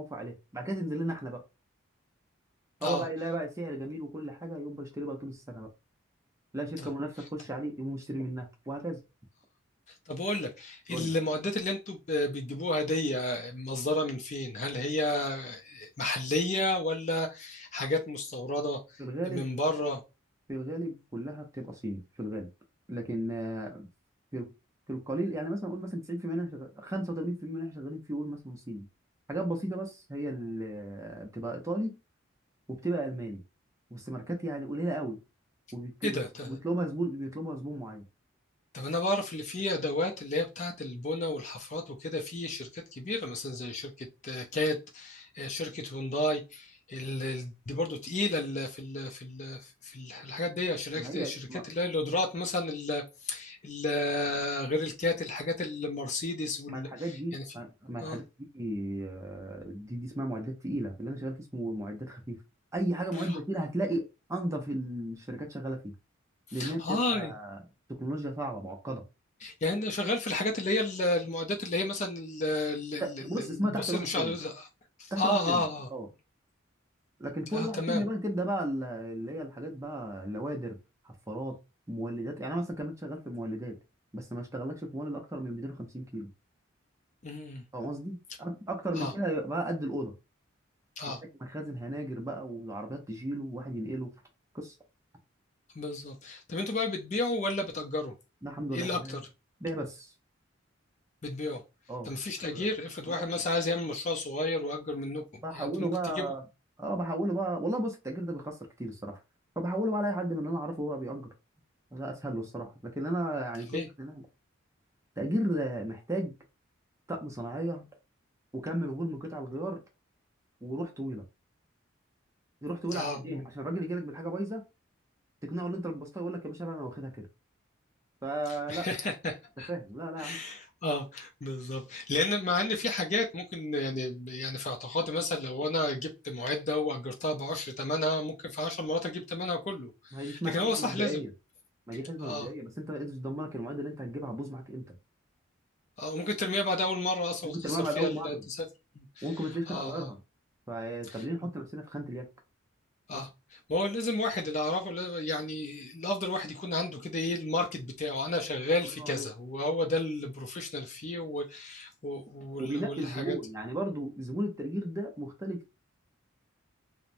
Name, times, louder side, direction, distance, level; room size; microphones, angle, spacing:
voice 1, 0.0-1.4 2.8-5.7 6.5-9.0 10.9-11.1 19.0-19.5 20.5-22.5 22.9-23.9 24.3-24.5 24.9-28.9 29.3-31.9 32.7-33.4 33.9-35.2 35.7-38.0 51.0-51.6 56.7-58.2 58.5-62.4 62.7-65.9 66.5-67.6 67.9-69.0 73.0-74.3 75.1-75.6 75.9-76.1 77.2-80.8 81.0-81.6 81.9-83.8 84.1-86.3 87.7-90.1 91.4-94.1 94.5-94.7 98.4-99.2 99.6-100.1 101.9-102.1 102.5-102.7 103.1-103.2 105.4-106.4 106.8-109.2 109.6-111.3 111.9-114.2 115.2-116.3 117.1-117.8 118.5-119.8 120.6-121.2 122.6-124.6 125.4-127.3 128.2-128.9 129.7-130.4 140.1-141.3 141.9-144.9 147.4-148.4 149.2-150.2 150.7-152.3 153.1-153.2 158.8-159.3 162.6-165.7, right 1 dB, 15° right, 0.5 m, -35 dB
voice 2, 10.1-20.0 36.0-36.6 38.7-57.4 58.0-58.2 63.2-63.4 66.5-67.3 69.4-74.5 75.0-75.9 77.5-78.0 87.2-87.6 89.0-89.1 91.0-91.2 95.8-98.1 98.7-99.2 101.2-101.6 102.0-105.2 105.5-106.3 113.7-113.9 122.9-123.4 128.7-129.7 130.2-141.2 142.2-142.5 146.0-148.7 149.0-149.3 149.7-150.0 151.1-151.2 153.1-163.4, left 2 dB, 35° left, 0.4 m, -32 dB
3.0 x 2.1 x 2.5 m
head